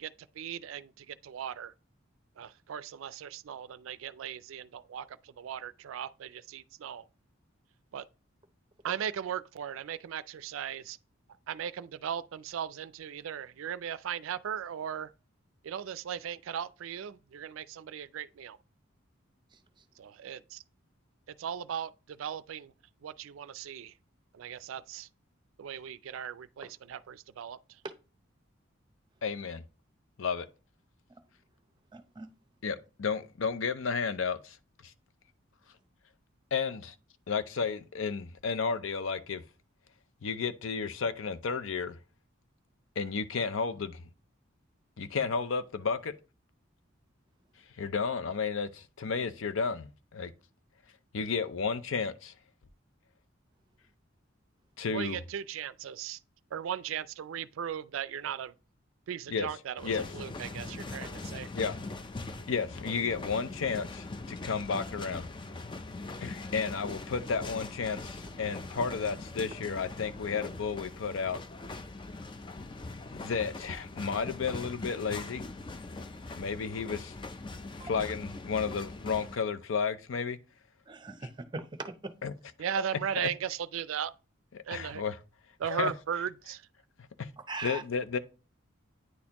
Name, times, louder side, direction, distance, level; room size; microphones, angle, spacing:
voice 1, 0.0-1.7 2.4-7.0 7.9-8.0 8.8-11.0 11.5-15.1 15.6-18.6 20.0-20.6 21.4-22.7 23.0-23.9 24.3-25.1 25.6-27.6 54.9-56.2 56.5-58.5 59.1-61.5 82.6-84.1 84.7-85.0 85.6-86.6, right 9 dB, 85° right, 0.4 m, -37 dB
voice 2, 29.2-29.6 30.2-30.5 32.6-34.6 34.8-34.9 36.5-36.9 37.3-39.4 40.2-42.0 43.0-44.0 45.0-46.1 47.8-50.3 51.1-52.3 54.8-55.2 59.3-59.5 59.8-60.1 61.5-61.8 62.5-65.3 66.2-71.4 73.1-75.5 76.3-77.2 77.8-80.4 82.2-82.3 82.8-82.9 83.2-83.3 84.5-85.2 85.7-85.9 87.2-87.3 87.6-88.2, left 5 dB, 75° left, 0.5 m, -32 dB
voice 3, 31.9-32.3 77.8-77.9 80.9-82.1 87.5-87.8, right 3 dB, 25° right, 0.6 m, -40 dB
sound 1, 59.8-79.4, left 2 dB, 25° left, 0.4 m, -42 dB
9.5 x 4.2 x 2.9 m
head